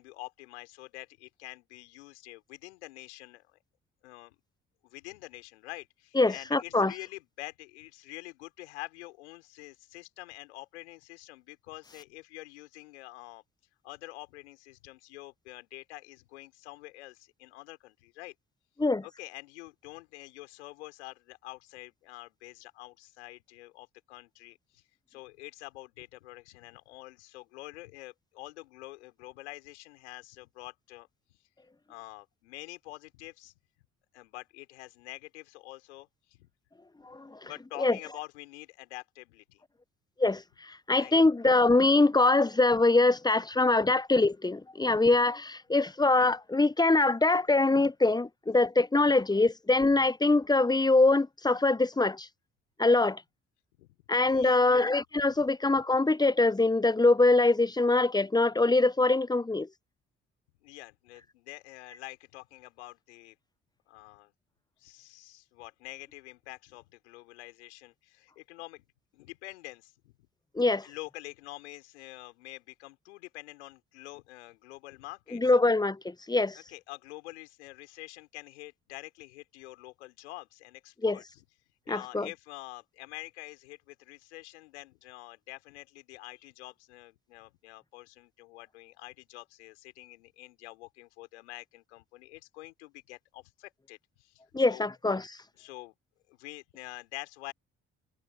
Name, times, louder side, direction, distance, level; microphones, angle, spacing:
voice 1, 0.0-3.6 4.0-4.4 4.8-13.4 13.8-18.3 19.0-24.8 25.1-31.1 31.9-33.5 34.1-36.5 37.4-39.6 40.9-41.1 53.8-53.9 54.3-54.6 60.6-63.4 63.9-64.3 64.8-68.8 69.1-70.1 70.8-75.5 76.7-81.4 81.9-94.8 95.6-95.9 96.3-97.5, left 19 dB, 80° left, 4.4 m, -47 dB
voice 2, 6.1-6.9 18.8-19.0 37.0-37.5 37.8-38.0 40.2-52.3 52.8-53.2 54.1-59.7 70.5-70.9 75.3-76.6 81.0-81.2 81.9-82.3 94.5-95.4, left 2 dB, 10° left, 1.0 m, -24 dB
hypercardioid pair, 45°, 33 cm